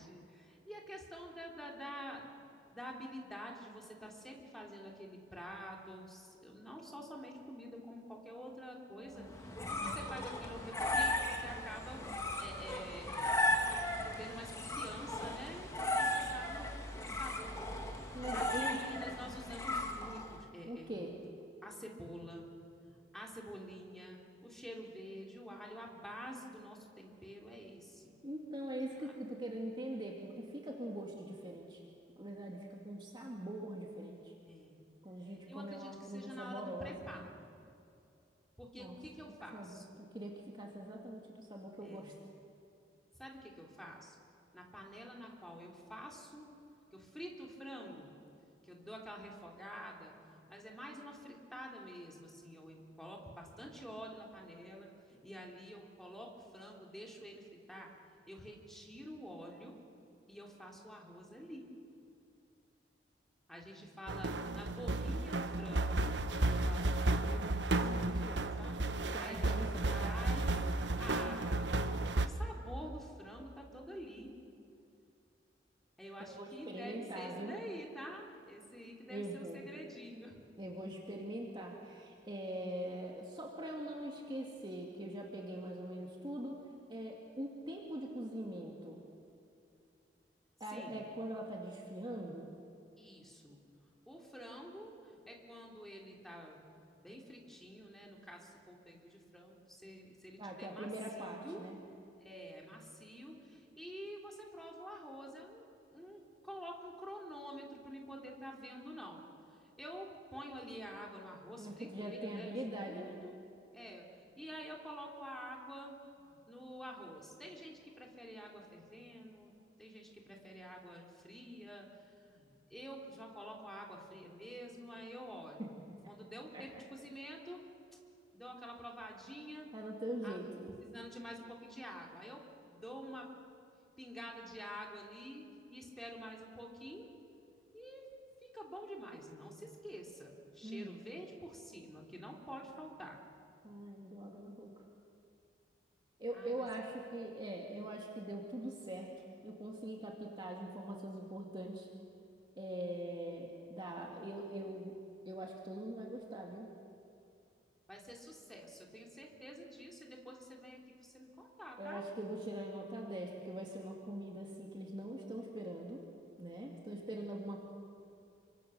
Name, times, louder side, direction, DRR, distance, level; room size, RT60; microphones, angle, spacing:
voice 1, 0.0-2.3 2.7-12.0 12.4-13.5 14.2-16.7 17.0-21.1 21.6-22.5 22.8-28.2 29.0-29.1 34.5-34.8 35.3-37.5 38.6-39.8 41.8-42.2 43.1-44.2 44.5-46.5 46.9-48.1 48.6-57.9 58.3-59.8 60.3-61.6 63.5-68.8 69.2-69.6 69.8-70.5 71.0-71.8 72.2-74.3 76.0-80.4 90.7-91.0 93.0-96.6 97.0-100.9 101.2-101.6 102.2-105.6 105.9-109.2 109.5-113.4 113.7-119.5 119.8-125.7 126.1-127.6 128.3-129.7 130.2-130.4 130.8-132.4 132.7-133.3 134.0-137.1 137.7-138.0 138.4-143.2 146.3-146.7 157.9-162.0, equal, ahead, -1 dB, 3.6 m, -49 dB
voice 2, 9.0-9.3 9.8-10.1 18.1-18.8 20.7-21.1 28.2-31.9 32.2-34.3 35.0-37.0 38.8-38.9 39.5-42.1 69.1-70.1 76.2-77.6 79.1-79.7 80.6-86.6 86.9-89.0 90.6-92.5 100.4-101.8 111.6-113.2 125.6-125.7 126.5-126.6 129.7-130.7 140.6-141.0 143.6-144.7 146.2-149.1 149.4-151.9 152.6-154.9 155.3-156.7 161.8-166.0 166.4-167.6, right 1 dB, 25° right, 0 dB, 2.3 m, -43 dB
sound 1, 9.2-20.4, left 1 dB, 20° left, 2.4 m, -37 dB
sound 2, 64.1-72.3, right 2 dB, 90° right, 1.2 m, -33 dB
29.5 x 25.0 x 6.7 m, 2.6 s
head